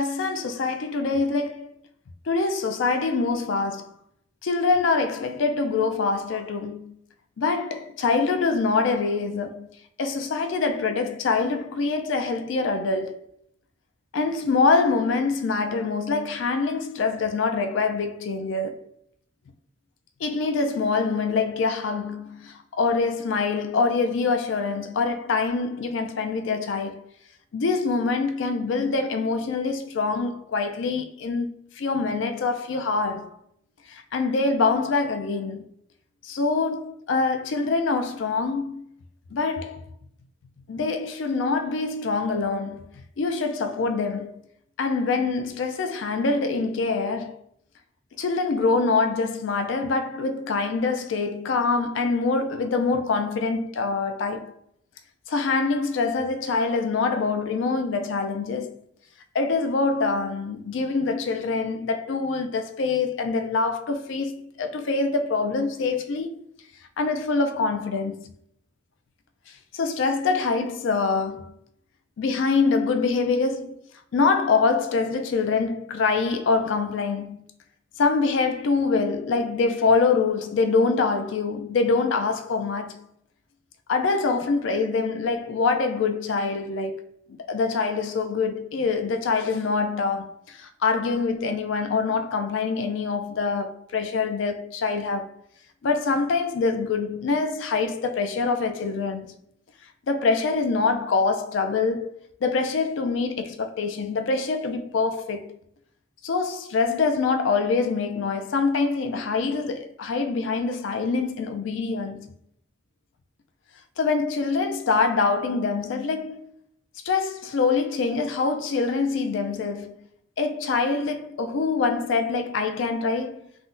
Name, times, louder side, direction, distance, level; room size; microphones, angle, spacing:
voice 1, 0.0-1.7 2.3-3.9 4.4-7.0 7.4-9.7 10.0-13.2 14.1-18.8 20.2-27.0 27.5-31.5 31.8-33.3 33.9-35.6 36.2-38.8 39.3-39.8 40.7-44.4 44.8-47.4 48.2-54.5 55.3-58.8 59.3-64.3 64.6-66.4 67.0-68.2 69.7-71.6 72.2-73.8 74.1-77.4 78.0-83.1 83.9-87.0 87.3-95.3 95.8-99.3 100.1-102.1 102.4-105.5 106.2-112.3 114.0-116.5 117.0-120.1 120.4-123.5, left 4 dB, 70° left, 0.4 m, -25 dB
3.6 x 2.1 x 2.5 m
head